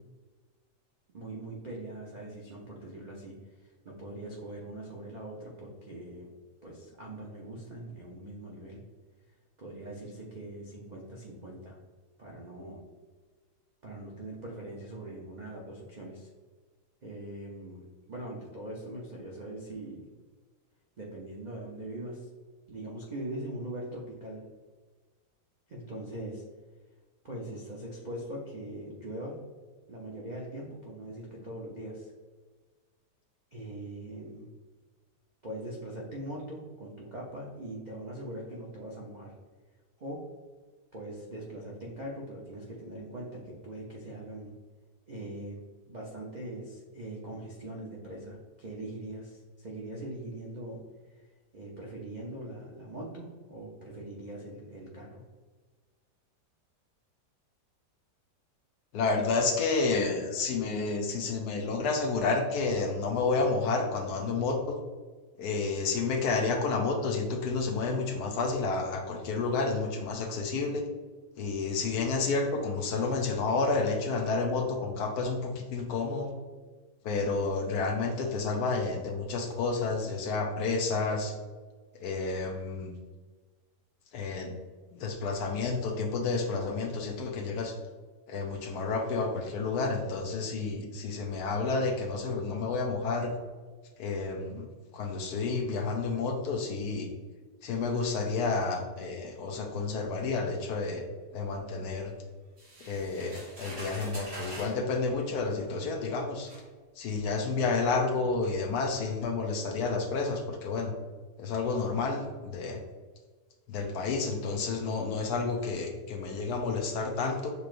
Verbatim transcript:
muy, muy peleada esa decisión, por decirlo así. No podría escoger una sobre la otra porque pues ambas me gustan en un mismo nivel. Podría decirse que cincuenta cincuenta para no, para no tener preferencia sobre ninguna de las dos opciones. Eh, bueno, ante todo esto me gustaría saber si, dependiendo de dónde vivas, digamos que vives en un lugar tropical, entonces pues estás expuesto a que llueva la mayoría del tiempo, por no decir que todos los días. Eh, puedes desplazarte en moto con tu capa y te van a asegurar que no te vas a mojar, o puedes desplazarte en carro, pero tienes que tener en cuenta que puede que se hagan eh, bastantes eh, congestiones de presa. ¿Qué elegirías? ¿Seguirías eligiendo, eh, prefiriendo la, la moto o preferirías el, el carro? La verdad es que si, me, si se me logra asegurar que no me voy a mojar cuando ando en moto, eh, sí me quedaría con la moto. Siento que uno se mueve mucho más fácil a, a cualquier lugar, es mucho más accesible. Y si bien es cierto, como usted lo mencionó ahora, el hecho de andar en moto con capa es un poquito incómodo, pero realmente te salva de, de muchas cosas, ya sea presas, em, eh, desplazamiento, tiempos de desplazamiento. Siento que llegas eh, mucho más rápido a cualquier lugar. Entonces, si, si se me habla de que no, se, no me voy a mojar eh, cuando estoy viajando en moto, sí, sí me gustaría, eh, o sea, conservaría el hecho de, de mantener eh, el viaje en moto. Igual depende mucho de la situación, digamos. Si ya es un viaje largo y demás, sí me molestaría las presas, porque bueno, es algo normal de, del país, entonces no, no es algo que, que me llegue a molestar tanto.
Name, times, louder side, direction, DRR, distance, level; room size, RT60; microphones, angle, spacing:
voice 1, 1.1-6.3 6.6-8.8 9.6-11.8 12.2-12.8 13.8-16.3 17.0-17.8 18.1-20.1 21.0-22.3 22.7-24.4 25.7-26.4 27.2-29.4 29.9-32.1 33.5-34.5 35.4-39.3 40.0-40.2 40.9-44.5 45.1-45.6 45.9-50.8 51.2-55.2, right 1 dB, 70° right, -3 dB, 0.4 m, -41 dB
voice 2, 58.9-64.8 65.4-70.8 71.4-76.3 77.0-81.3 82.0-82.9 84.1-84.5 84.9-87.7 88.3-93.3 94.0-94.7 94.9-97.1 97.6-101.0 101.3-102.1 102.8-106.5 107.0-110.9 111.4-112.8 113.7-117.5, left 4 dB, 70° left, 3 dB, 1.1 m, -30 dB
sound 1, 102.6-104.8 105.8-105.9 106.5-106.6, right 1 dB, 45° right, 1.7 m, -44 dB
6.7 x 3.1 x 2.5 m, 1.4 s
omnidirectional pair, 1.9 m